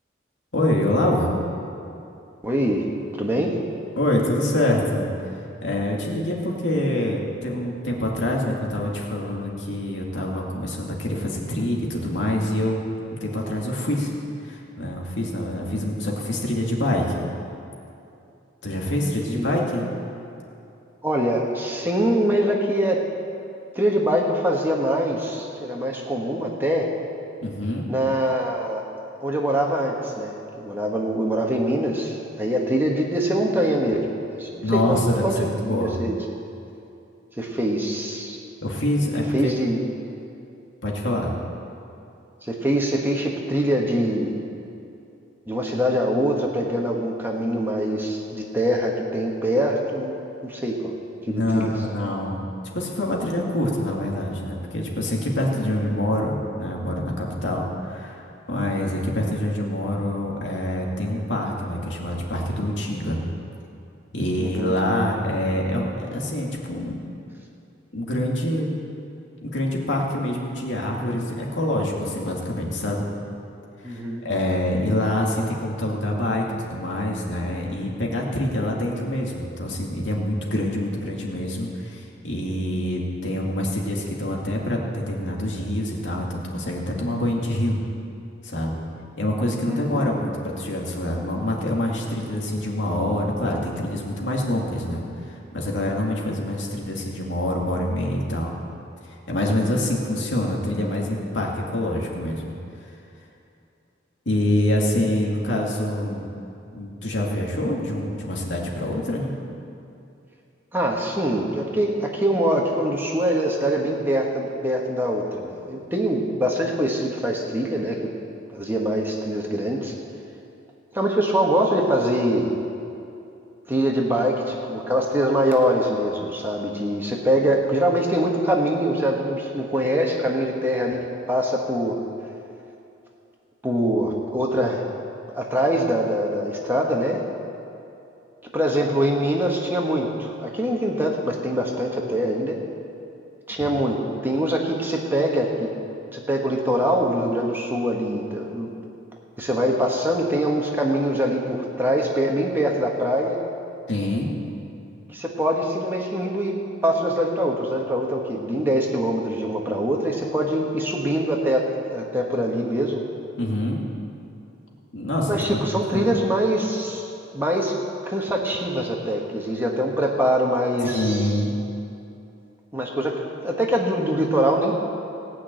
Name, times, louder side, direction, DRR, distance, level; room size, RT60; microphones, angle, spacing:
voice 1, 0.5-1.3 4.0-5.1 5.6-12.8 13.2-14.1 14.4-17.2 18.6-19.9 27.4-27.9 34.6-36.0 38.6-39.5 40.8-41.3 51.3-52.5 52.7-58.2 58.5-63.2 64.1-67.0 67.9-68.7 69.4-73.1 73.8-87.8 88.4-88.8 89.2-98.5 99.3-102.5 104.3-106.3 106.7-109.3 153.9-154.3 163.4-163.8 164.9-166.2 170.8-171.6, left 1 dB, 75° left, -2 dB, 2.2 m, -25 dB
voice 2, 2.4-2.8 3.2-3.6 19.3-19.5 21.0-23.0 23.7-26.9 27.9-28.8 29.2-36.1 37.4-38.4 39.3-39.8 42.4-44.3 45.5-50.1 50.4-50.9 51.3-51.7 64.4-64.8 73.8-74.2 89.7-90.1 110.7-118.1 118.5-119.9 120.9-122.5 123.7-131.0 131.3-132.0 133.6-134.9 135.3-137.2 138.5-142.6 143.5-145.7 146.1-148.7 149.4-153.4 155.1-163.0 165.3-167.7 168.1-171.3 172.7-174.7, equal, 10° right, 0 dB, 1.3 m, -23 dB
18.0 x 6.1 x 8.9 m, 2.7 s
head